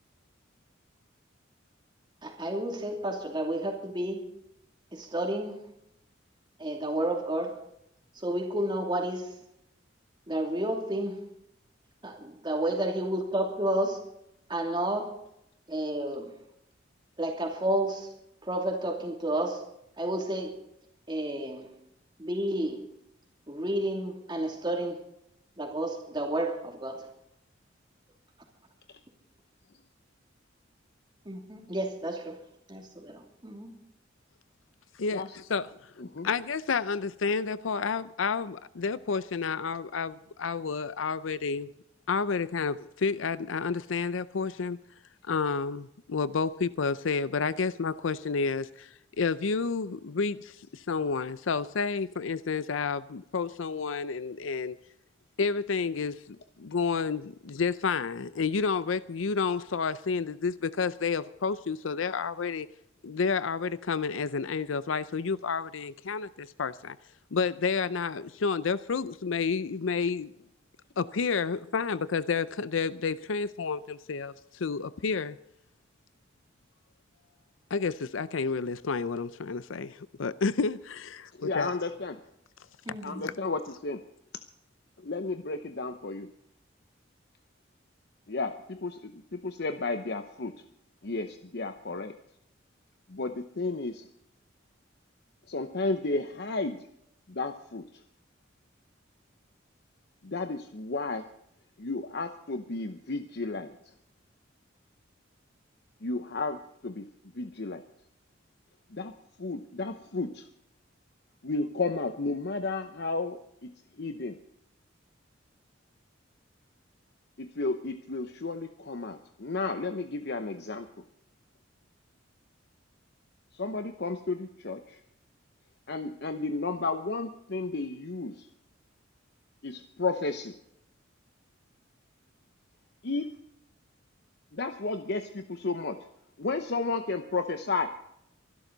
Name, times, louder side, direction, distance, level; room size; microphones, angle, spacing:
voice 1, 2.2-4.2 4.9-5.6 6.6-7.5 8.1-9.3 10.3-11.2 12.0-14.0 14.5-15.1 15.7-16.3 17.2-18.1 18.4-19.6 20.0-20.5 21.1-21.7 22.2-22.8 23.5-25.0 25.6-27.1 31.3-32.4 32.7-33.7 82.9-83.3, right 1 dB, 25° right, 2.8 m, -31 dB
voice 2, 35.0-35.7 36.2-41.7 42.1-44.8 45.3-48.9 49.2-54.8 55.4-62.7 63.0-67.0 67.3-70.3 71.0-75.4 77.7-81.7 82.9-83.0, left 5 dB, 85° left, 0.6 m, -30 dB
voice 3, 81.4-82.2 83.0-84.0 84.3-84.4 85.0-86.3 88.3-90.5 91.0-92.1 93.1-94.1 95.5-96.9 97.3-97.9 100.2-101.3 101.8-103.8 106.0-107.1 107.3-107.8 108.9-110.5 111.4-113.7 114.0-114.4 117.4-120.9 123.5-125.0 125.9-128.5 129.6-130.5 133.0-133.3 134.5-136.1 136.4-137.9, left 3 dB, 55° left, 0.8 m, -33 dB
24.5 x 12.0 x 4.0 m
head